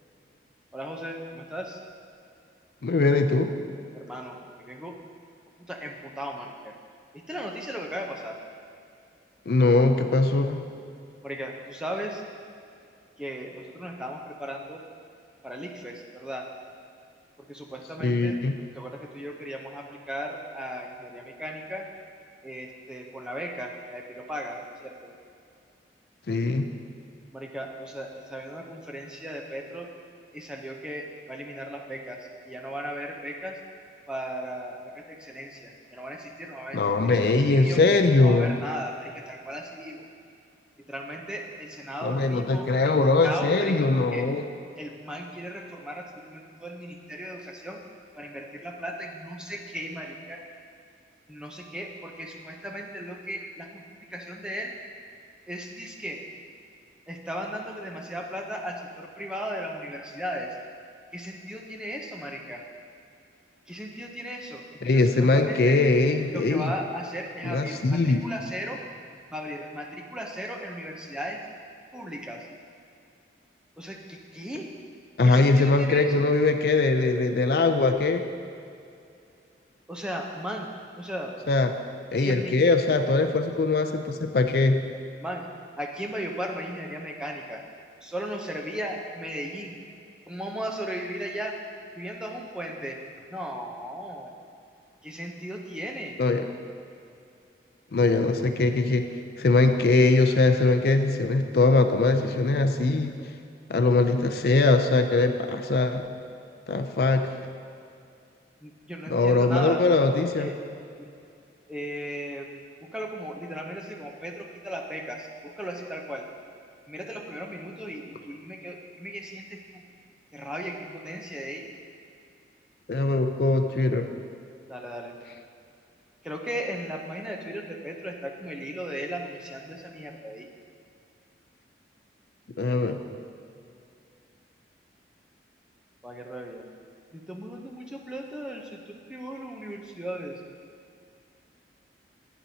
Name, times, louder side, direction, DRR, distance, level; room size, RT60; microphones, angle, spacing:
voice 1, 0.7-1.8 3.9-4.9 5.7-6.7 7.1-8.4 11.2-12.2 13.2-14.8 15.4-16.5 17.5-18.4 18.7-21.9 22.4-25.2 27.3-29.9 30.3-33.6 34.1-37.1 37.4-37.8 38.2-40.1 40.9-44.2 44.8-47.8 48.2-50.4 51.3-53.8 54.1-54.7 55.5-56.2 57.1-60.6 61.1-62.6 63.7-65.8 66.3-68.8 69.3-71.4 71.9-72.5 73.8-74.7 75.2-76.3 79.9-80.7 81.0-81.3 82.2-82.6 85.2-85.5 85.8-87.6 88.0-89.7 90.3-91.5 92.0-93.0 93.3-94.3 95.0-96.2 108.6-109.8 110.4-110.5 111.0-111.1 111.7-112.5 112.8-116.3 116.9-119.8 120.3-121.7 124.7-125.1 126.2-130.5 136.0-136.6 137.1-140.4, equal, 5° right, 0 dB, 0.6 m, -36 dB
voice 2, 2.8-3.5 9.5-10.6 18.0-18.5 26.3-26.7 36.7-38.5 42.0-44.4 64.8-66.7 67.4-68.2 75.2-78.2 81.5-81.7 82.1-84.8 96.2-96.5 97.9-99.1 99.4-103.2 103.7-106.0 106.7-107.3 109.1-110.5 122.9-124.1 132.6-133.0, left 3 dB, 60° left, 7 dB, 0.4 m, -22 dB
11.5 x 9.0 x 2.8 m, 2.4 s
head